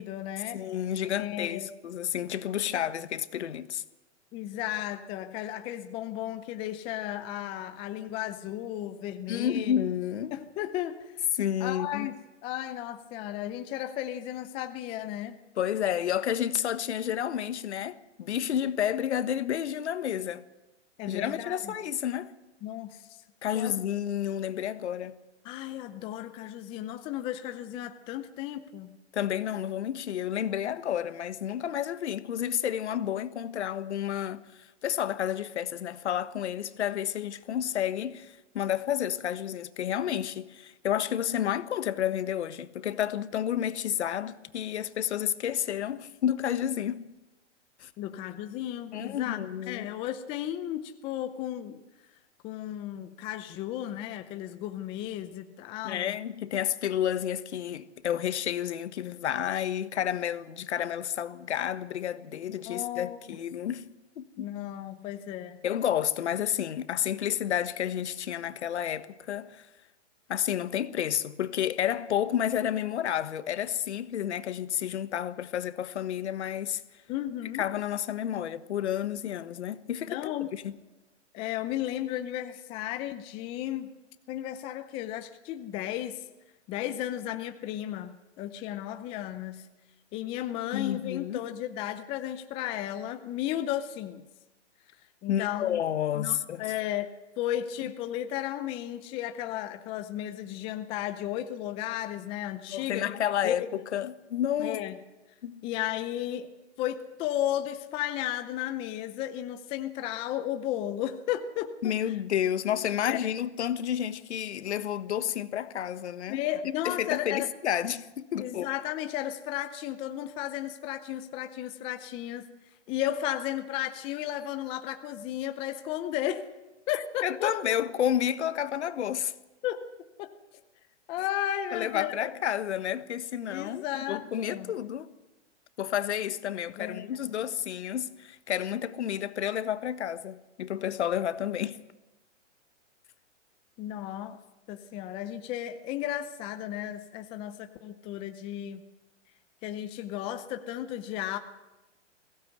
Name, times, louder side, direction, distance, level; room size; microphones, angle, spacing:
voice 1, 0.0-0.6 1.2-1.7 4.3-9.8 10.3-11.1 11.6-15.4 21.0-21.8 22.6-23.2 23.5-23.8 25.4-29.0 48.0-49.4 49.7-51.8 52.4-56.2 62.6-63.2 64.4-65.6 77.1-77.7 80.1-80.5 81.3-83.9 84.3-86.2 86.7-89.7 90.1-94.2 95.2-95.8 96.1-97.1 97.4-103.2 103.4-103.8 104.6-105.0 105.6-106.5 106.8-111.7 112.0-112.1 113.1-113.2 116.3-117.5 118.4-122.4 122.9-126.5 126.9-127.8 129.6-129.9 130.2-130.3 131.1-132.3 133.5-134.8 136.8-137.3 143.8-144.4 144.7-148.8 149.6-151.4, left 12 dB, 15° left, 0.6 m, -34 dB
voice 2, 0.5-3.8 9.3-10.3 11.3-12.1 15.6-20.4 21.1-22.3 23.4-25.2 29.1-47.1 47.8-47.9 48.9-49.9 55.8-63.9 64.2-64.5 65.6-69.7 70.3-76.8 77.6-80.7 90.7-91.5 95.3-96.7 97.8-97.9 102.7-104.8 105.4-105.6 111.8-116.4 116.8-118.7 126.9-129.3 131.7-135.1 135.8-141.8, left 10 dB, 65° left, 1.3 m, -30 dB
21.5 x 16.0 x 8.0 m
hypercardioid pair, 150°, 37 cm